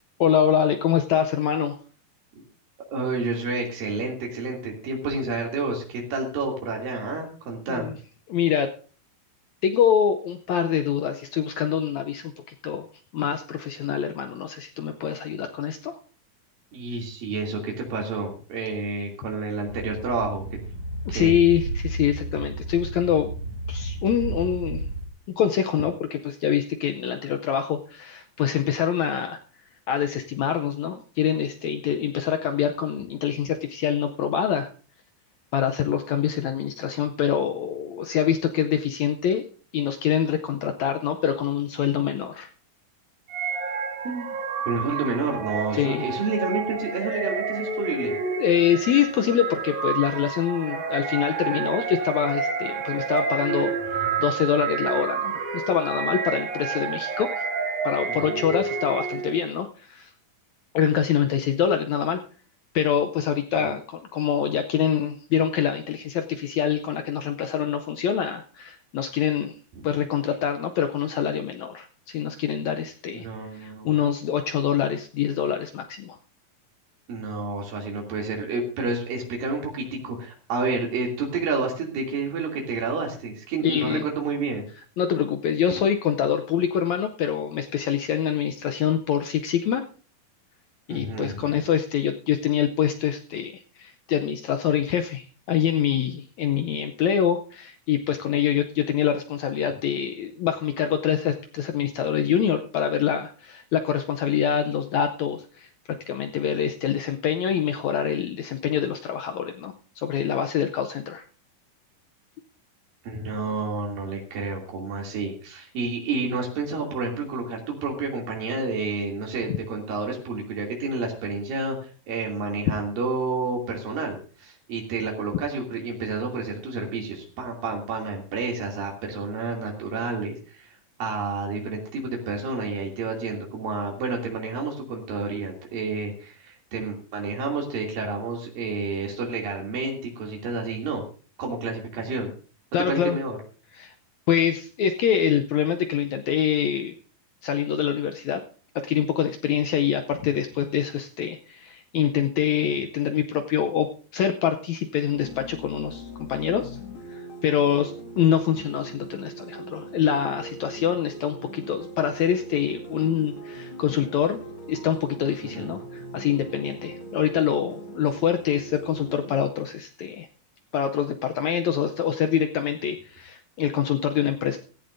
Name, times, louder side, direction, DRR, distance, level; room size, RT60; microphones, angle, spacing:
voice 1, 0.2-1.8 7.8-7.9 8.3-8.7 9.6-12.3 12.6-12.9 13.1-16.0 21.1-23.3 23.7-24.8 25.3-29.4 29.9-34.7 35.5-39.4 39.7-42.5 45.7-46.0 48.4-57.4 57.8-60.1 60.7-62.2 62.8-69.6 69.8-73.3 73.5-76.2 83.6-84.0 85.0-89.8 90.9-105.7 106.1-111.3 142.7-143.2 143.8-143.9 144.3-146.9 147.4-148.4 148.8-153.9 154.1-156.8 157.1-164.4 164.7-170.3 170.7-174.6, left 9 dB, 75° left, 7 dB, 1.7 m, -25 dB
voice 2, 2.9-8.0 16.7-20.4 21.1-21.3 44.0-44.4 44.7-48.2 58.1-58.5 63.6-63.7 69.8-69.9 73.1-73.9 77.1-84.6 85.7-85.8 90.9-91.5 113.0-141.0 141.4-142.3 142.8-143.4 165.4-165.7, right 3 dB, 85° right, 0 dB, 4.5 m, -30 dB
sound 1, 19.7-25.1, right 2 dB, 45° right, 2.6 m, -32 dB
sound 2, 43.3-59.5, right 5 dB, 65° right, 3.3 m, -29 dB
arpeggiator e-music fragment, 155.1-169.4, right 1 dB, 45° left, 2.3 m, -41 dB
16.5 x 14.5 x 2.6 m, 0.40 s
omnidirectional pair, 3.9 m